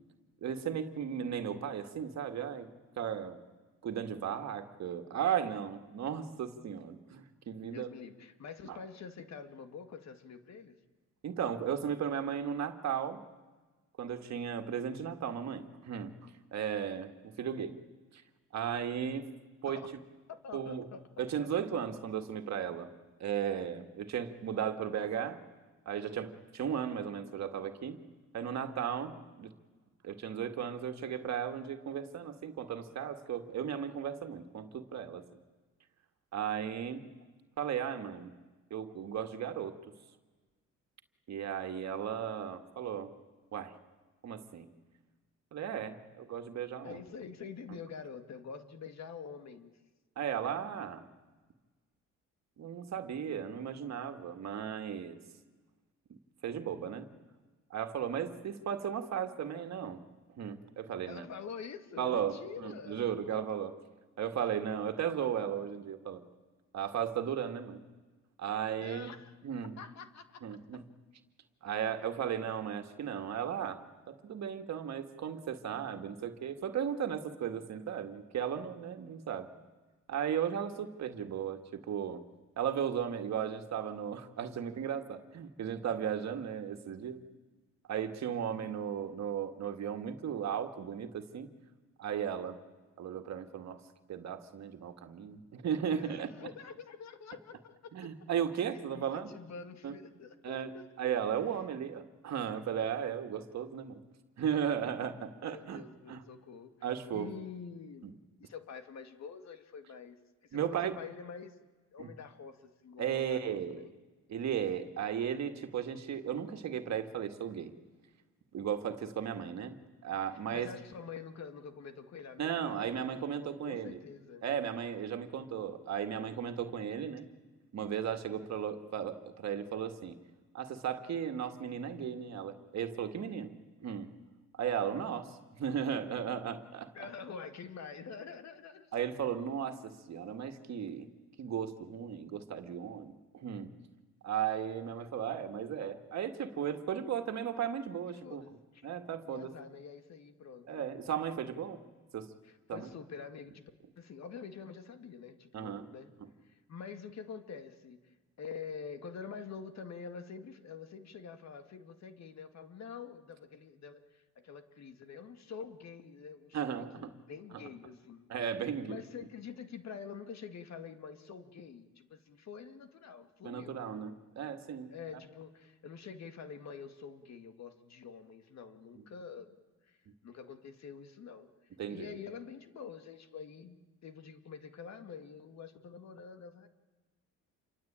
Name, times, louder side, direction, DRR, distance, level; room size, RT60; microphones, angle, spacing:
voice 1, 0.4-2.7 3.0-3.4 3.8-7.9 8.7-8.8 11.2-13.2 14.0-17.8 18.1-18.2 18.5-19.3 19.6-19.8 20.5-20.9 21.2-22.9 23.2-25.4 25.9-28.0 28.3-29.5 30.0-35.2 36.3-37.1 37.6-38.3 38.7-39.7 41.3-43.1 43.5-43.7 44.2-44.7 45.5-47.0 50.2-51.0 52.6-55.2 56.4-57.1 57.7-60.0 60.4-61.2 62.0-63.8 64.2-66.3 66.7-67.8 68.4-69.1 69.4-69.8 70.4-70.8 71.6-79.5 80.1-82.2 82.6-87.2 87.9-91.5 92.0-92.6 93.0-93.8 94.1-96.3 97.9-99.4 99.8-99.9 100.4-100.7 101.0-104.0 104.4-105.8 106.1-106.2 106.8-107.3 108.0-108.1 110.5-111.0 112.0-112.1 113.0-113.8 114.3-117.7 118.5-119.8 120.0-120.7 122.4-124.0 124.4-127.3 127.7-130.2 130.5-133.5 133.8-134.1 134.6-136.9 138.9-141.1 141.4-143.7 144.2-148.4 148.8-149.5 150.7-151.8 152.1-152.3 152.7-152.9 155.5-155.9 156.2-156.3 166.5-167.1 168.3-169.0 173.4-174.9 179.0-179.1 181.8-182.1, right 8 dB, 65° right, 7 dB, 1.9 m, -35 dB
voice 2, 7.6-10.8 19.7-19.9 20.3-21.5 46.8-49.7 61.1-63.1 68.8-69.4 69.8-70.4 96.0-98.1 98.7-101.1 105.4-108.1 108.4-110.2 110.5-111.5 111.9-113.9 120.3-124.4 136.9-138.9 148.1-148.9 149.3-150.8 152.4-153.7 154.0-156.1 156.4-168.3 168.9-173.8 174.9-179.6 179.9-180.0 180.2-181.5 181.9-186.7, left 6 dB, 60° left, 9 dB, 2.2 m, -47 dB
28.0 x 23.5 x 8.8 m, 1.3 s
cardioid pair, 90°, 30 cm